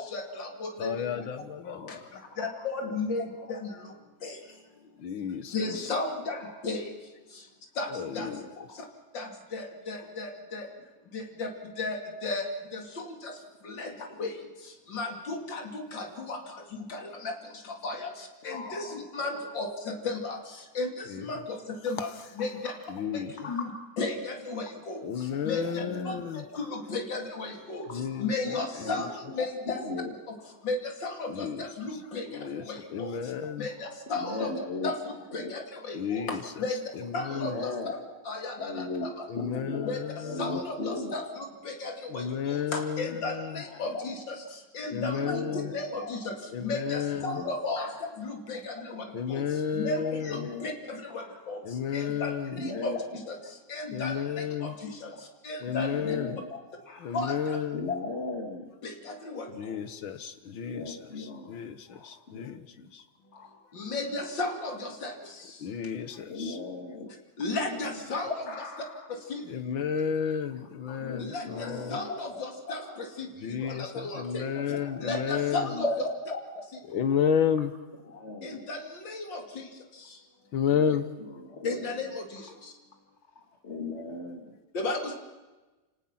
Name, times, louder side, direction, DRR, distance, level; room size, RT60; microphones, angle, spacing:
voice 1, 0.0-1.3 1.9-5.0 5.5-7.5 7.8-8.4 8.7-8.9 9.1-10.7 11.1-22.7 23.1-23.6 24.0-29.8 30.3-33.3 33.6-34.5 34.8-35.0 35.3-37.8 38.2-39.3 39.8-56.2 57.1-57.6 58.8-59.8 63.7-65.7 67.4-68.5 69.1-69.5 71.2-74.5 75.0-75.9 78.4-80.2 81.6-82.7 84.7-85.1, left 3 dB, 65° left, 3 dB, 3.4 m, -35 dB
voice 2, 0.8-2.1 5.0-5.9 7.9-8.4 21.1-21.3 22.9-23.5 25.0-26.5 27.9-28.3 28.8-29.0 31.3-31.6 32.3-32.6 32.9-33.7 35.9-36.6 36.9-37.6 39.3-40.6 42.1-43.6 44.9-45.7 46.5-47.4 49.1-50.5 51.6-52.6 53.9-54.8 55.6-56.4 57.0-57.9 59.5-62.7 62.9-63.0 65.6-66.6 69.4-72.0 73.4-75.7 76.9-77.7 80.5-81.1, left 8 dB, 85° left, 11 dB, 2.1 m, -32 dB
voice 3, 1.6-2.4 2.8-3.3 5.6-5.8 6.3-6.4 8.3-8.8 16.2-16.3 18.0-18.1 18.5-19.0 22.4-22.7 23.4-23.7 25.3-26.7 28.8-29.0 29.4-30.2 33.8-33.9 34.2-35.0 35.4-35.5 37.3-38.0 38.6-39.9 40.2-41.3 43.7-44.1 45.2-46.1 47.3-47.9 50.3-50.7 52.6-53.1 55.9-57.1 57.7-58.7 60.7-61.6 61.9-62.5 62.8-62.9 63.3-63.6 66.3-67.1 67.5-67.6 68.3-69.0 70.9-72.8 74.5-75.0 75.6-76.4 78.1-78.6 80.7-80.9 81.5-81.9 83.6-84.5, left 3 dB, 35° left, 4 dB, 2.1 m, -37 dB
29.0 x 18.5 x 5.9 m, 1.2 s
omnidirectional pair, 2.1 m